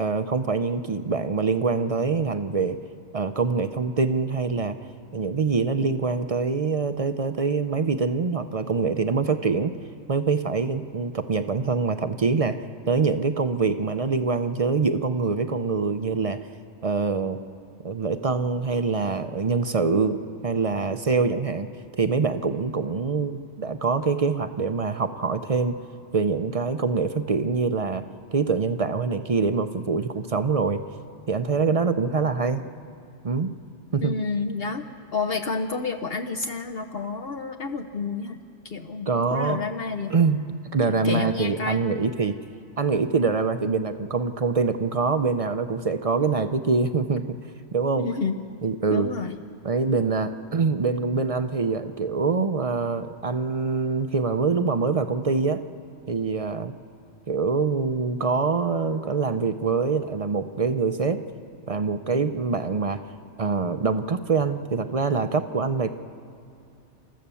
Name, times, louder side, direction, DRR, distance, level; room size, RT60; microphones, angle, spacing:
voice 1, 0.0-2.8 3.1-4.8 5.1-9.7 10.1-12.6 12.9-16.4 16.8-17.4 17.8-21.7 22.0-25.8 26.1-28.0 28.3-30.8 31.3-32.6 33.2-33.5 33.9-34.1 39.1-39.6 40.1-40.4 40.7-42.4 42.8-47.2 47.7-48.1 48.6-49.1 49.6-55.6 56.1-56.7 57.3-61.2 61.7-63.0 63.4-65.9, right 4 dB, 40° right, 10 dB, 0.6 m, -24 dB
voice 2, 34.0-40.1 40.8-41.8 48.0-48.4 48.9-49.3, left 4 dB, 60° left, 4 dB, 1.0 m, -30 dB
28.5 x 14.0 x 6.9 m, 2.5 s
omnidirectional pair, 1.2 m